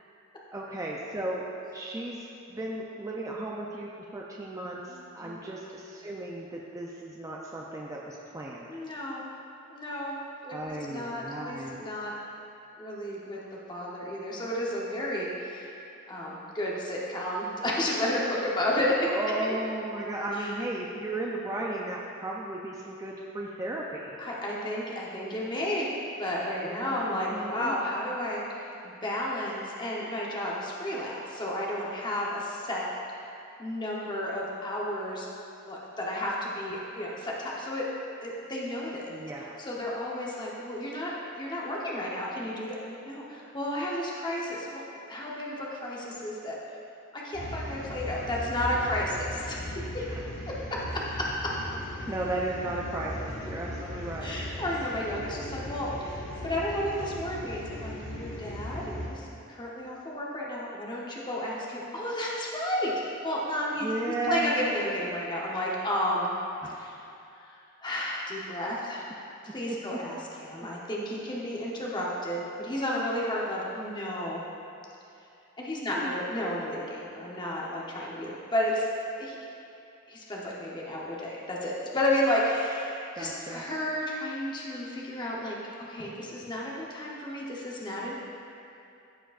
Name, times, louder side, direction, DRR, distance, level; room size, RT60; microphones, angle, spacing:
voice 1, 0.5-1.5 1.7-8.7 10.5-11.8 19.0-24.2 26.6-27.8 36.7-36.9 39.1-39.6 50.1-50.2 52.1-54.4 63.8-65.1 66.6-66.8 69.7-69.8 75.9-76.1 83.1-83.6, right 2 dB, 15° right, -3 dB, 0.5 m, -35 dB
voice 2, 4.9-5.4 8.7-9.2 9.7-12.1 12.8-13.4 13.7-15.7 16.1-19.0 19.4-19.5 20.4-20.5 24.2-25.9 26.2-32.9 33.6-35.3 35.7-37.8 38.2-39.1 39.6-46.6 47.1-49.6 50.9-51.3 54.2-62.9 63.2-66.3 66.8-66.9 67.4-69.0 69.5-74.5 75.6-78.9 79.2-79.4 80.1-85.6 85.9-88.1, left 1 dB, 20° left, -4 dB, 0.9 m, -32 dB
sound 1, 47.3-59.1, left 1 dB, 65° left, 1.2 m, -38 dB
14.5 x 5.0 x 2.5 m, 2.7 s
head